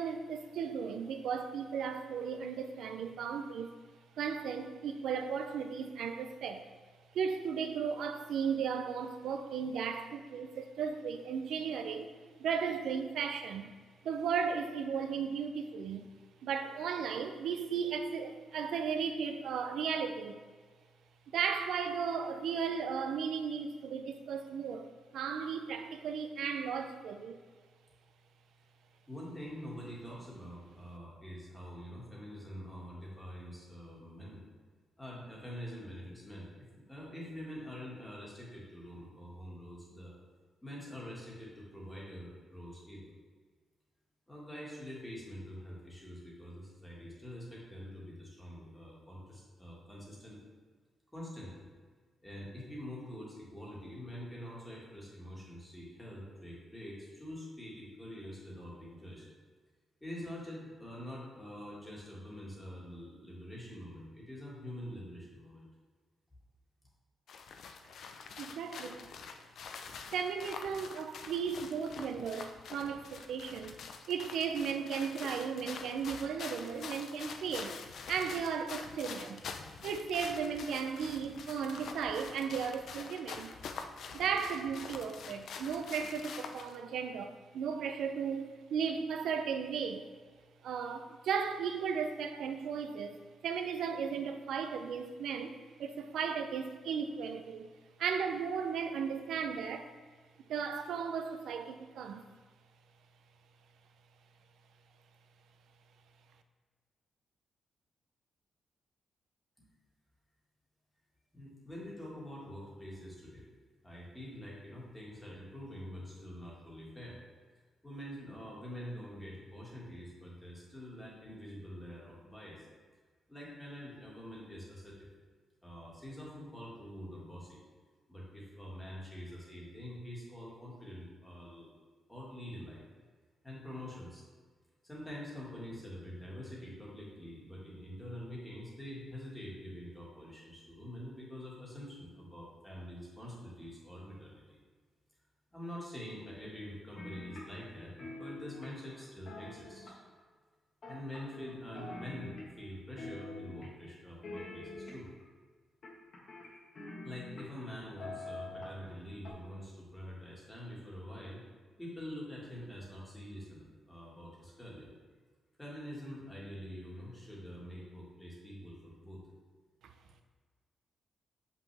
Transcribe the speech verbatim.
is still growing because people are slowly understanding boundaries, consent, equal opportunities, and respect. Kids today grow up seeing their moms working, dads cooking, sisters doing engineering, brothers doing fashion. The world is evolving beautifully. But online, we see ex- exaggerated uh, reality. That's why the real uh, meaning needs to be discussed more calmly, practically, and logically. One thing nobody talks about uh, is how you know feminism uh, defines uh, men. Uh, uh, feminism benefits men. If uh, if women aren't uh, restricted to room or home roles, the men's are restricted to provider roles either. Uh, guys today face mental health issues because the society still expect them to be the strong, uh, contest, uh, consistent, constant. And if we move towards equality, men can also express emotions, seek help, take breaks, choose creative careers without being judged. It is not just uh, not uh, just a women's uh, l- liberation moment. It is a human liberation moment. Exactly. Feminism uh, frees both genders from expectations. It says men can cry, men can be vulnerable, men can fail, and they are still men. It says women can lead, earn, decide, and they are still women. That's the beauty of it. No pressure to perform a gender, no pressure to live a certain way. Uh, just equal respect and choices. Feminism isn't a fight against men, it's a fight against inequality. And the more men understand that, the stronger society becomes. Mm, When we talk about workplaces today, I feel like you know things are improving, but still not fully fair. Women, uh, women don't get opportunities, but there's still that invisible layer of bias. Like when a, a woman is assertive, uh, she's often called rude or bossy. But if a man says the same thing, he's called confident uh, or leader-like. And promotions. Sometimes companies celebrate diversity publicly, but in internal meetings, they hesitate giving top positions to women because of assumption about family responsibilities or maternity. I'm not saying uh, every company is like that, but this mindset still exists, and men feel and men feel pressure in work uh, workplaces too. Like if a man wants a paternity leave or wants to prioritize family for a while, people look at him as not serious enough uh, about his career. Feminism, ideally, you know, should uh, make workplace equal for both.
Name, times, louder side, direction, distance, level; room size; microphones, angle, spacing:
voice 1, 0.0-3.7 4.2-6.6 7.1-12.1 12.4-13.7 14.0-16.1 16.4-20.4 21.3-27.4 68.4-69.1 70.1-73.8 74.1-77.8 78.1-79.4 79.8-83.5 84.1-90.1 90.6-97.7 98.0-99.9 100.5-102.2 169.8-169.9, right 6 dB, 85° right, 0.5 m, -35 dB
voice 2, 29.1-34.4 35.0-40.1 40.6-43.1 44.3-50.4 51.1-51.7 52.2-59.3 60.0-65.7 109.6-109.7 111.3-113.5 113.8-117.3 117.8-122.7 123.3-125.0 125.6-127.6 128.1-131.7 132.1-132.8 133.4-134.2 134.8-144.4 145.5-149.9 150.9-155.1 157.0-161.4 161.8-164.9 165.6-169.2, equal, 10° left, 1.7 m, -46 dB
sound 1, 67.3-86.8, left 5 dB, 65° left, 0.5 m, -46 dB
sound 2, 147.0-147.7 148.0-150.2 150.8-151.5 151.7-152.7 153.0-153.9 154.2-155.2 155.8-157.7 158.0-158.9 159.2-159.3, left 2 dB, 45° left, 1.2 m, -45 dB
7.1 x 5.7 x 3.3 m
wide cardioid pair, 155°, 0 cm